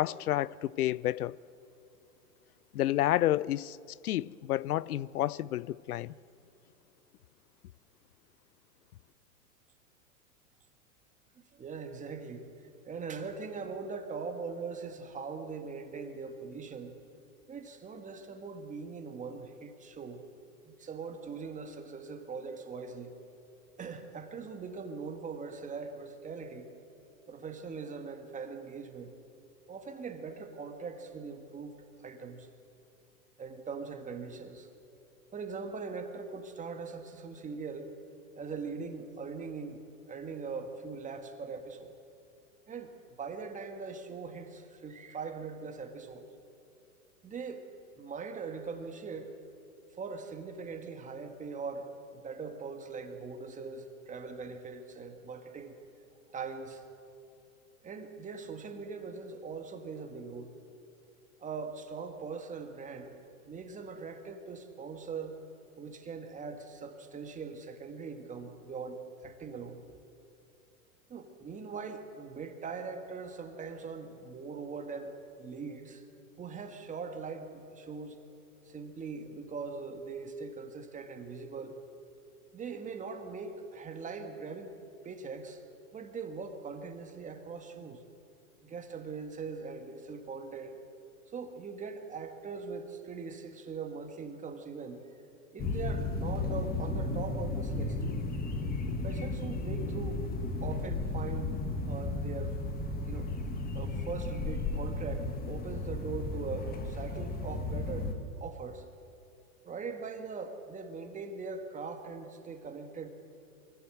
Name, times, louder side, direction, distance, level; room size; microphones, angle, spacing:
voice 1, 0.0-1.4 2.7-3.8 4.0-6.1, left 14 dB, 90° left, 0.5 m, -30 dB
voice 2, 11.4-12.5 12.9-16.9 17.5-20.2 20.6-23.1 23.8-26.7 27.3-29.1 29.7-32.5 33.4-34.7 35.3-37.9 38.4-41.9 42.7-46.2 47.2-47.6 48.0-49.3 50.0-55.8 56.3-56.8 57.8-60.6 61.4-63.1 63.5-65.4 65.8-69.8 71.1-76.0 76.4-78.2 78.7-81.8 82.5-84.7 85.0-85.6 85.9-88.0 88.6-90.8 91.3-95.1 95.5-98.0 99.0-100.3 100.6-101.6 101.9-102.6 103.1-103.3 103.7-108.1 108.4-108.8 109.6-113.1, right 5 dB, 15° right, 1.8 m, -41 dB
sound 1, 95.6-108.1, left 2 dB, 20° left, 1.7 m, -34 dB
24.0 x 15.5 x 7.9 m
hypercardioid pair, 125°, 43 cm